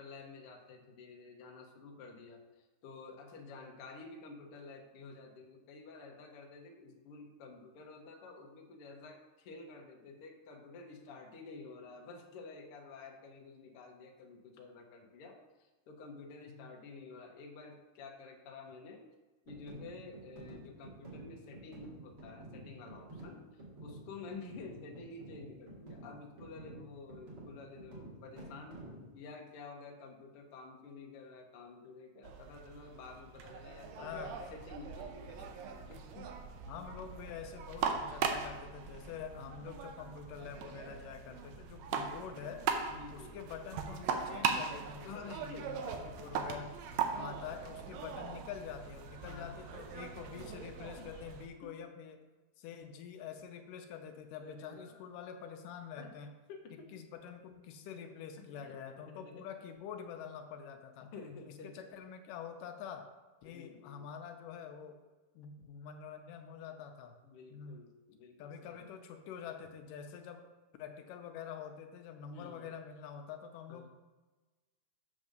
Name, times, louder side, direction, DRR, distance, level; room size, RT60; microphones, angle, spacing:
voice 1, 0.0-19.0 19.5-28.8 29.1-36.3 42.9-43.4 45.0-46.2 47.1-47.5 49.2-49.7 51.0-51.2 51.6-51.7 54.4-55.0 56.0-56.1 56.5-56.9 58.6-58.7 59.0-59.4 61.0-61.7 63.4-64.1 67.2-68.9 72.3-72.7 73.7-73.9, left 4 dB, 65° left, 2 dB, 1.4 m, -51 dB
sound 1, 19.5-29.1, right 1 dB, 45° right, 2.9 m, -50 dB
sound 2, 32.2-51.5, right 6 dB, 75° right, 1.6 m, -40 dB
voice 2, 34.0-34.4 36.7-42.6 43.1-46.7 47.2-52.2 52.6-56.3 56.7-61.1 61.5-63.1 63.4-65.0 65.4-67.2 67.5-67.8 68.4-70.5 70.8-73.9, left 7 dB, 80° left, 6 dB, 2.3 m, -46 dB
7.8 x 3.7 x 6.5 m, 1.2 s
omnidirectional pair, 3.8 m